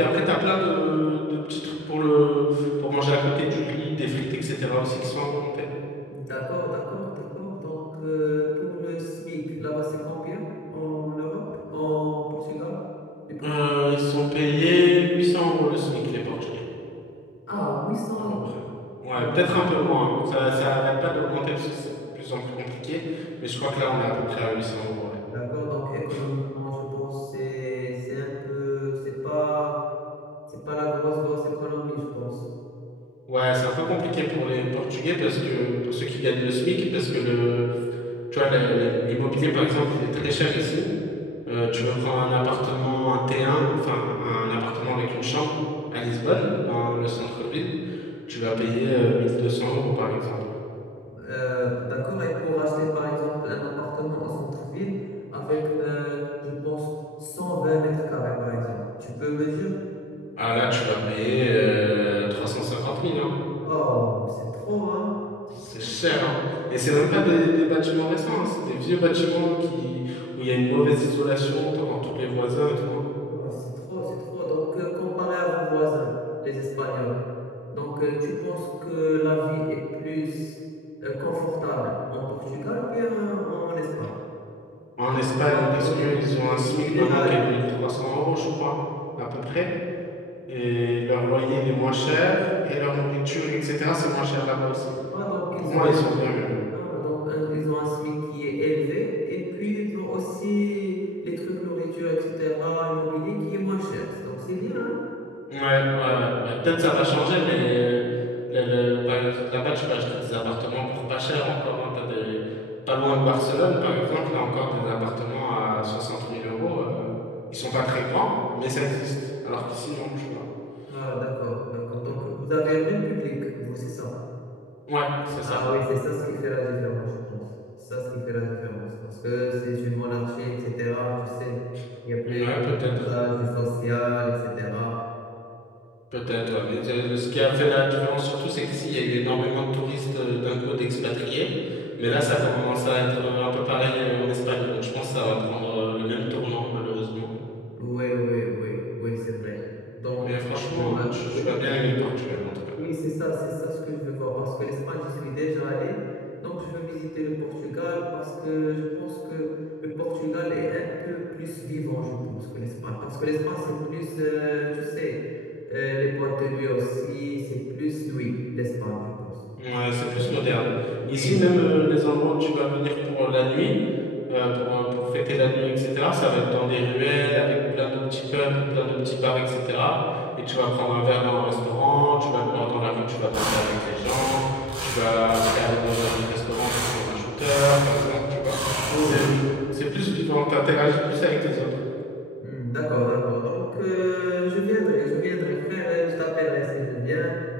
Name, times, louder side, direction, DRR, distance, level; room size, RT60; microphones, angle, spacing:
voice 1, 0.0-5.5 13.4-16.6 18.3-18.4 19.0-25.2 26.1-26.2 33.3-38.0 38.3-40.8 41.5-45.6 45.9-50.4 60.4-63.3 65.5-73.0 85.0-88.7 89.2-89.7 90.5-94.9 95.6-96.6 105.5-108.3 108.5-112.6 112.9-117.1 117.5-120.4 122.1-122.5 124.9-125.6 132.3-133.1 136.1-147.3 149.6-149.7 150.2-152.5 169.6-173.7 174.3-189.3 189.7-191.7, left 1 dB, 40° left, -4 dB, 6.2 m, -24 dB
voice 2, 6.1-12.8 13.3-13.6 17.5-18.5 19.1-19.4 25.3-29.8 30.5-32.4 51.1-55.0 55.3-56.9 57.2-59.8 63.6-65.2 65.8-66.2 66.6-66.9 73.2-76.1 76.4-77.2 77.7-80.6 81.0-84.1 85.5-86.2 86.5-87.5 95.1-96.0 96.7-105.0 120.9-124.1 125.5-127.4 127.9-131.6 132.0-132.5 132.8-135.0 147.8-149.6 150.0-150.5 150.7-151.5 152.7-156.0 156.4-159.5 159.8-165.2 165.7-169.3 170.2-170.3 171.0-171.4 188.9-189.2 192.4-197.4, equal, 80° left, -2 dB, 4.6 m, -27 dB
sound 1, 183.3-183.6 184.0-184.4 184.7-185.0 185.3-185.6 185.8-186.2 186.5-186.9 187.4-188.1 188.4-189.5, right 1 dB, 30° right, 6.8 m, -28 dB
26.0 x 13.5 x 10.0 m, 2.8 s
head